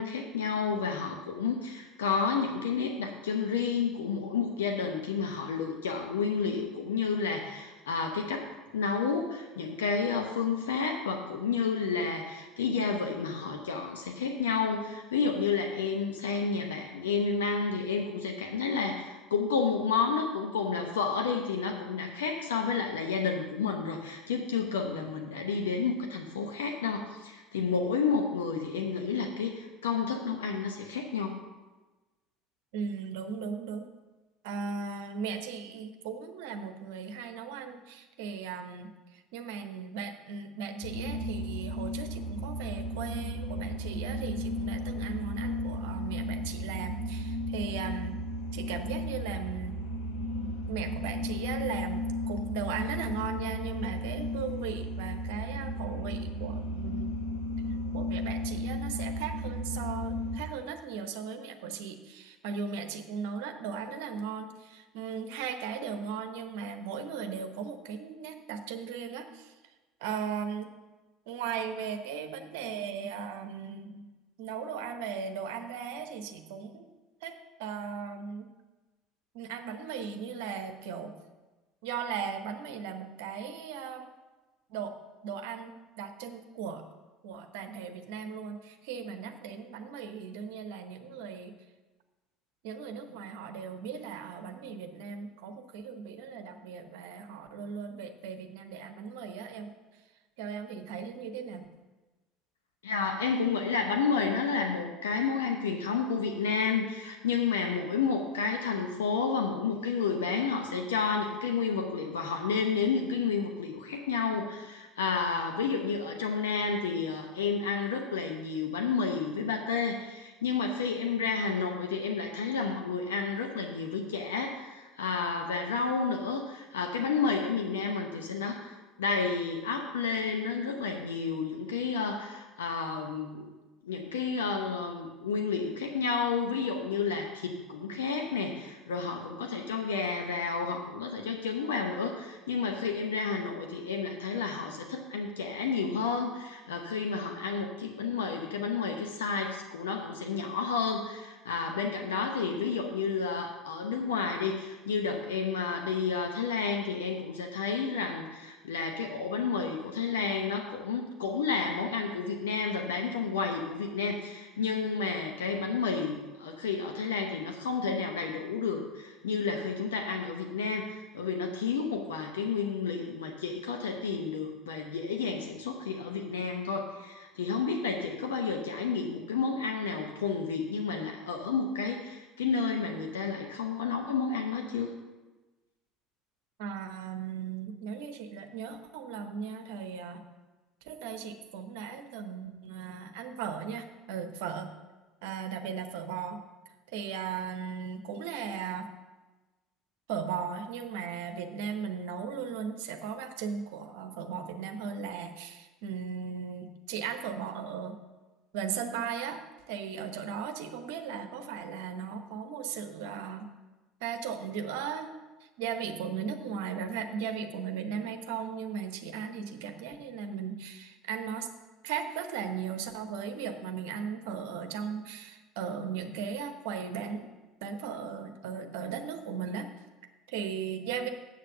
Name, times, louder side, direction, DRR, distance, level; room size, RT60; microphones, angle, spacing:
voice 1, 0.0-31.4 102.8-133.5 133.8-184.9, left 5 dB, 85° left, 3 dB, 0.8 m, -31 dB
voice 2, 32.7-33.9 34.4-48.2 48.5-49.8 50.7-57.1 57.6-69.5 70.0-70.7 71.3-74.1 74.4-76.9 77.2-77.3 77.6-78.5 79.3-81.1 81.8-84.1 84.7-84.9 85.2-86.8 87.2-91.5 92.6-99.7 100.4-101.6 186.6-190.2 190.8-194.7 195.2-196.4 196.9-198.9 200.1-208.0 208.5-209.4 209.7-213.5 214.0-215.1 215.4-221.5 221.8-227.3 227.6-229.7 230.3-231.1, right 7 dB, 70° right, 8 dB, 0.9 m, -37 dB
sound 1, 40.8-60.4, left 1 dB, 60° left, 2.5 m, -34 dB
8.2 x 6.6 x 6.4 m, 1.2 s
hypercardioid pair, 65°, 0 cm